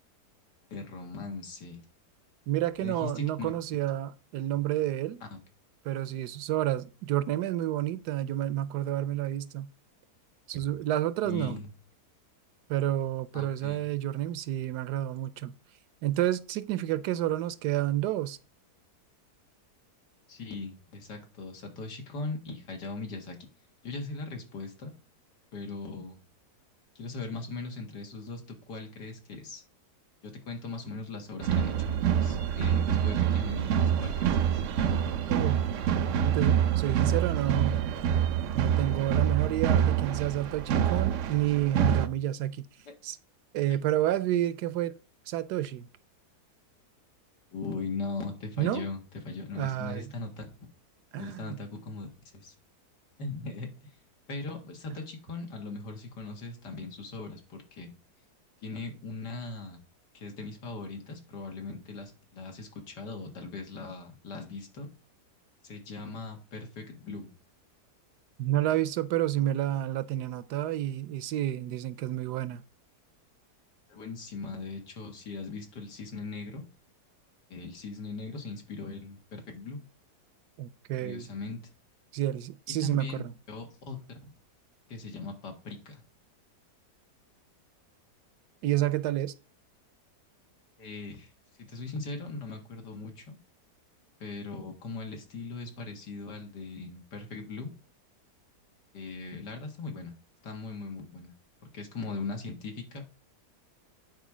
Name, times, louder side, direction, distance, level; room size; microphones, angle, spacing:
voice 1, 0.7-1.8 2.8-3.5 5.3-5.4 11.2-11.7 13.3-13.9 20.3-23.4 23.8-24.9 25.5-26.2 27.0-29.6 30.5-34.6 42.9-43.0 43.7-43.8 47.5-50.5 51.2-52.1 52.3-52.5 53.2-53.9 54.3-57.9 58.6-59.8 60.1-64.9 65.6-67.3 73.9-76.7 77.5-79.8 81.0-81.6 82.8-83.2 83.5-84.0 84.9-86.0 90.8-91.3 91.7-93.4 94.2-97.7 98.9-100.1 100.4-101.3 101.7-103.0, left 3 dB, 85° left, 2.4 m, -39 dB
voice 2, 2.5-5.2 5.8-9.7 10.5-11.6 12.7-15.5 16.0-18.4 35.3-35.6 36.2-37.8 38.5-42.7 43.0-43.2 43.5-44.9 45.3-45.9 48.6-48.9 49.5-50.1 51.1-51.6 68.4-72.6 80.6-81.3 82.1-83.3 88.6-89.3, right 13 dB, 80° right, 1.2 m, -30 dB
sound 1, 31.4-42.1, right 9 dB, 65° right, 0.8 m, -26 dB
9.3 x 4.8 x 4.9 m
omnidirectional pair, 1.8 m